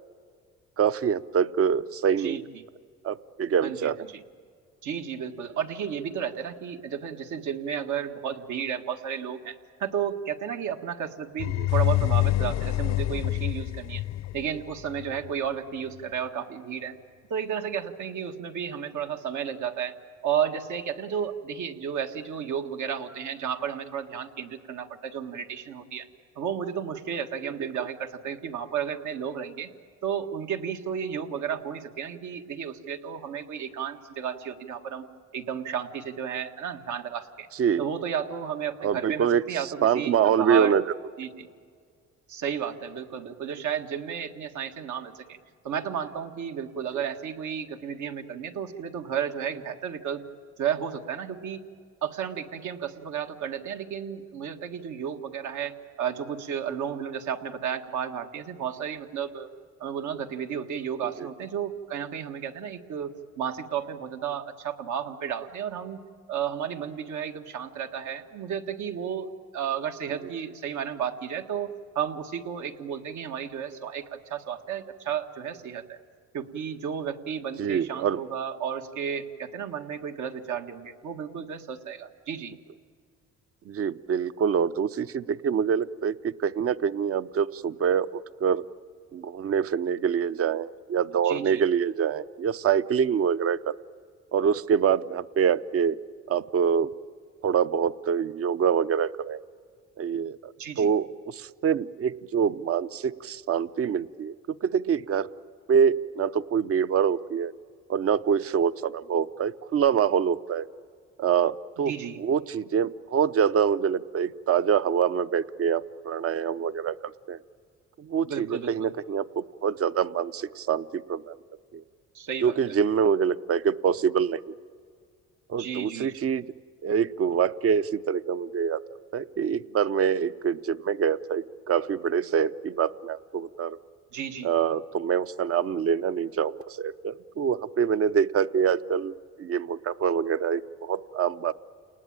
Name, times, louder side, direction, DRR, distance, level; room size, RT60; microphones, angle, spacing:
voice 1, 0.8-2.4 3.0-4.0 11.6-11.7 37.6-37.8 38.8-39.4 39.8-40.8 77.6-78.2 83.7-88.6 89.1-93.7 94.3-96.0 96.3-96.9 97.4-99.4 100.0-100.5 100.8-105.3 105.7-107.5 107.9-110.7 111.2-111.9 112.2-117.0 117.3-117.4 118.0-121.3 121.7-121.8 122.4-124.5 125.5-126.4 126.8-128.8 129.1-133.8 134.4-141.5, right 7 dB, 50° right, 16 dB, 0.7 m, -25 dB
voice 2, 2.2-2.6 3.6-4.2 4.8-14.0 14.3-17.0 17.3-20.0 20.2-26.1 26.4-29.7 30.0-35.1 35.3-37.5 37.8-40.8 41.2-41.5 42.3-45.4 45.6-50.2 50.6-51.6 52.0-59.5 59.8-66.0 66.3-69.3 69.5-76.0 76.3-82.5 91.2-91.6 100.6-100.9 111.9-112.2 118.2-118.9 122.1-122.8 125.5-126.1 134.1-134.5, right 8 dB, 75° right, 5 dB, 1.8 m, -33 dB
sound 1, 11.4-15.3, left 15 dB, 65° left, 0.6 m, -26 dB
29.5 x 19.5 x 8.9 m, 2.1 s
cardioid pair, 90°, 30 cm